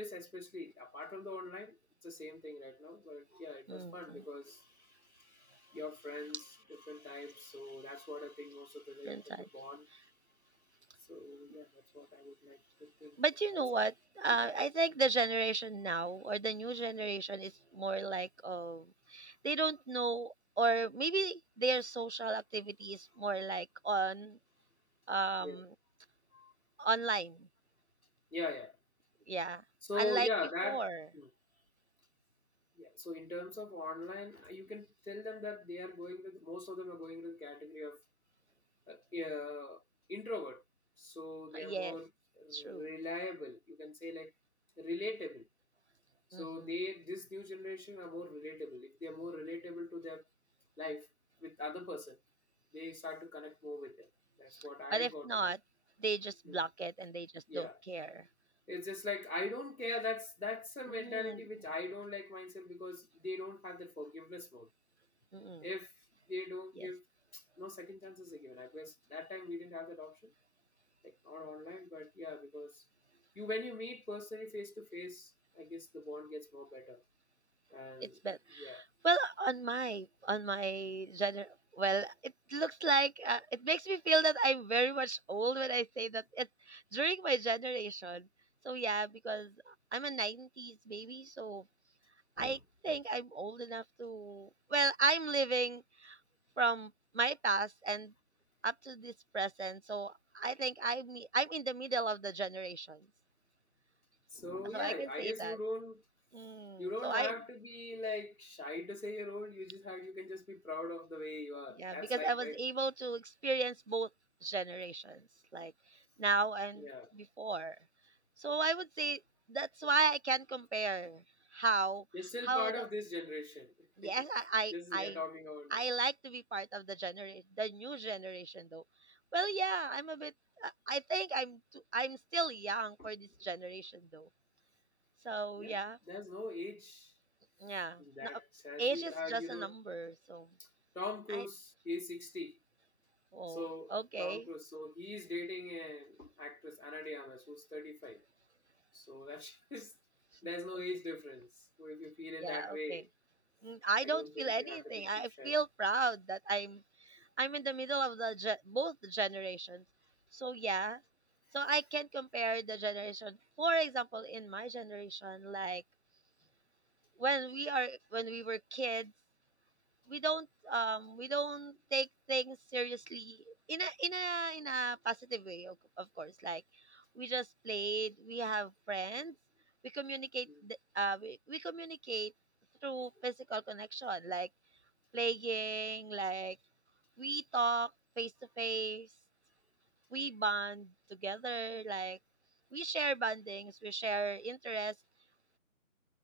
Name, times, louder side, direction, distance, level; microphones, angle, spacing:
voice 1, 0.0-10.0 11.0-13.2 25.4-25.6 26.3-26.5 28.3-28.8 29.8-30.9 31.1-31.3 32.8-38.0 38.9-39.8 40.1-40.6 41.0-42.1 42.4-44.3 44.8-45.5 46.3-50.2 50.8-51.1 51.4-52.2 52.7-54.1 54.4-55.5 56.4-56.5 57.5-57.8 58.7-64.7 65.6-65.9 66.3-67.0 67.3-70.3 71.0-72.8 73.3-77.0 77.7-78.2 78.6-78.8 92.4-92.6 104.3-106.0 106.8-112.6 116.8-117.1 122.1-124.2 124.7-125.9 133.0-133.1 135.6-135.8 136.1-137.1 138.0-139.7 140.6-140.7 140.9-142.6 143.5-148.2 148.9-149.9 150.4-151.5 151.8-153.1 154.0-155.5 180.5-180.6, left 2 dB, 80° left, 3.3 m, -42 dB
voice 2, 3.7-4.2 9.0-9.4 13.2-24.4 25.1-25.7 26.8-27.5 29.3-29.6 30.0-30.3 30.6-31.0 41.5-42.0 42.5-42.9 46.3-46.7 54.5-54.6 54.9-55.6 56.0-58.3 60.9-61.4 65.3-65.6 66.8-66.9 78.0-88.3 88.6-91.6 92.4-92.6 92.8-96.2 96.6-98.1 98.6-103.0 104.7-105.6 106.3-107.3 111.8-114.1 114.4-115.2 115.5-115.7 116.2-116.9 117.1-117.8 118.4-119.2 119.5-121.2 121.5-122.0 122.4-122.8 124.0-125.2 125.7-128.8 129.3-130.3 130.6-134.3 135.2-136.0 137.6-138.4 138.8-140.5 141.3-141.4 143.3-143.6 143.9-144.4 152.4-153.0 153.6-159.8 160.3-161.0 161.5-165.8 167.2-169.1 170.1-176.6 176.9-179.3 179.8-182.3 182.8-184.5 185.1-186.6 187.2-187.9 188.2-188.3 188.6-189.1 190.1-192.2 192.7-194.9, right 3 dB, 50° right, 1.1 m, -35 dB
figure-of-eight pair, 165°, 42 cm